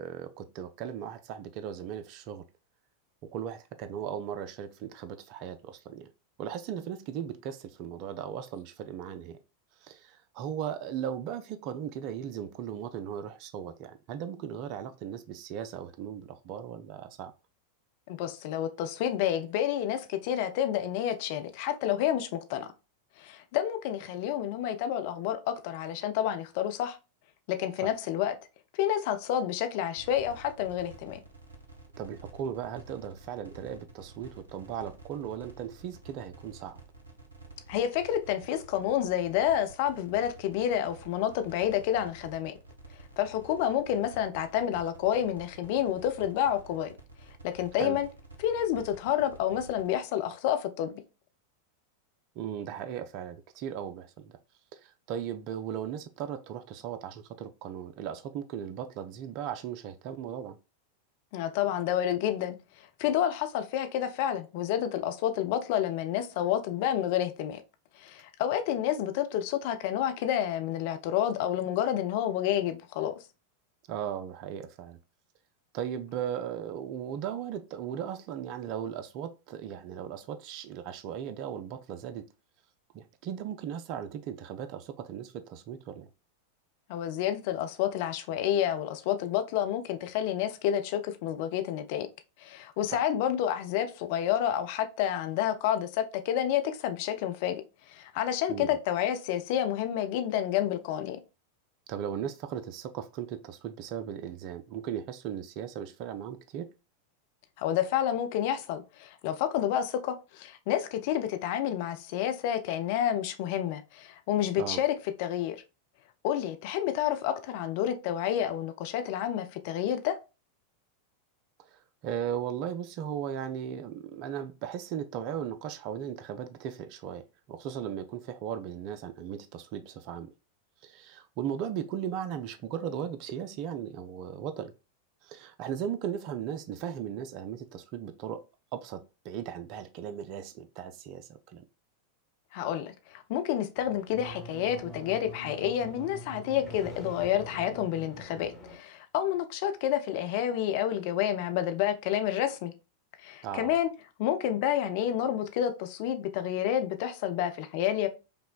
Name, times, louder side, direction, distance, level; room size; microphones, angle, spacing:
voice 1, 0.0-2.4 3.3-6.1 6.4-9.4 9.8-17.3 27.8-27.9 32.0-36.8 47.8-48.0 52.4-54.3 54.7-60.6 73.9-75.0 75.7-82.3 82.9-86.1 92.9-93.0 98.5-98.8 101.9-106.7 114.6-114.8 121.7-130.3 130.8-134.7 135.2-138.4 138.7-141.7 153.4-153.7, right 9 dB, 40° right, 0.4 m, -37 dB
voice 2, 18.1-22.7 23.2-27.0 27.5-28.3 28.7-31.2 37.7-42.5 43.2-46.9 47.4-48.1 48.4-51.0 61.3-62.6 63.0-67.6 68.0-73.1 86.9-92.1 92.4-97.6 97.9-101.2 107.6-115.6 116.2-120.2 142.5-152.7 153.2-153.9 154.2-158.1, left 10 dB, 50° left, 0.5 m, -29 dB
sound 1, 30.0-50.0, right 2 dB, 75° right, 0.7 m, -51 dB
sound 2, 143.8-148.8, left 1 dB, 20° left, 1.1 m, -50 dB
Wind instrument woodwind instrument, 144.1-148.6, equal, 10° right, 1.5 m, -45 dB
5.0 x 2.1 x 2.3 m
figure-of-eight pair, 90°, 0 cm